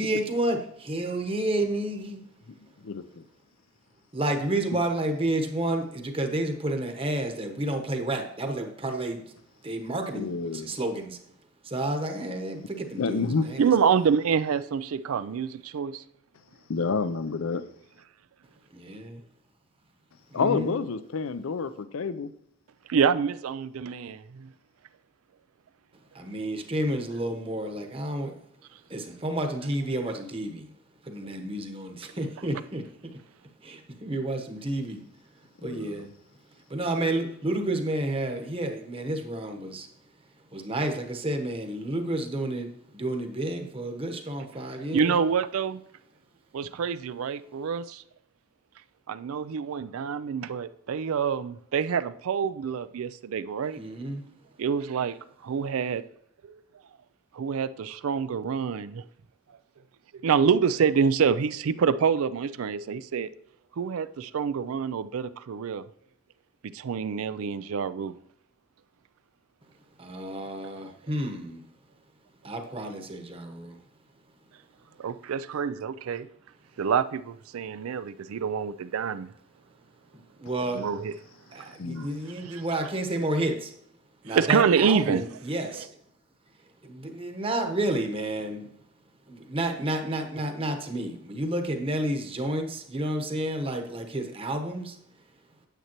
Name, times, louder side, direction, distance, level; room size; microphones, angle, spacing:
voice 1, 0.0-0.6 0.8-2.2 4.1-9.2 9.6-10.3 10.7-11.1 11.7-13.7 18.7-19.2 20.3-20.8 26.1-28.3 28.9-30.7 31.0-32.8 33.6-35.0 35.6-36.1 36.7-39.9 40.5-45.1 53.8-54.2 70.0-71.6 72.4-73.8 80.4-80.8 81.5-83.7 84.2-86.0 86.8-88.7 89.3-95.0, right 1 dB, 25° right, 1.0 m, -30 dB
voice 2, 2.8-3.2 10.1-10.7 13.0-13.5 16.7-17.6 20.3-22.3 35.6-36.0 81.8-82.1, left 4 dB, 75° left, 0.5 m, -29 dB
voice 3, 13.6-16.0 22.9-24.5 44.9-45.8 46.5-48.0 49.1-53.8 54.6-55.2 55.4-56.0 57.3-59.0 60.2-63.3 63.8-65.8 66.7-68.2 75.0-76.3 76.8-79.3 80.7-81.1 81.6-81.7 82.0-82.6 84.3-85.2, right 6 dB, 85° right, 0.4 m, -26 dB
9.1 x 8.0 x 2.9 m
head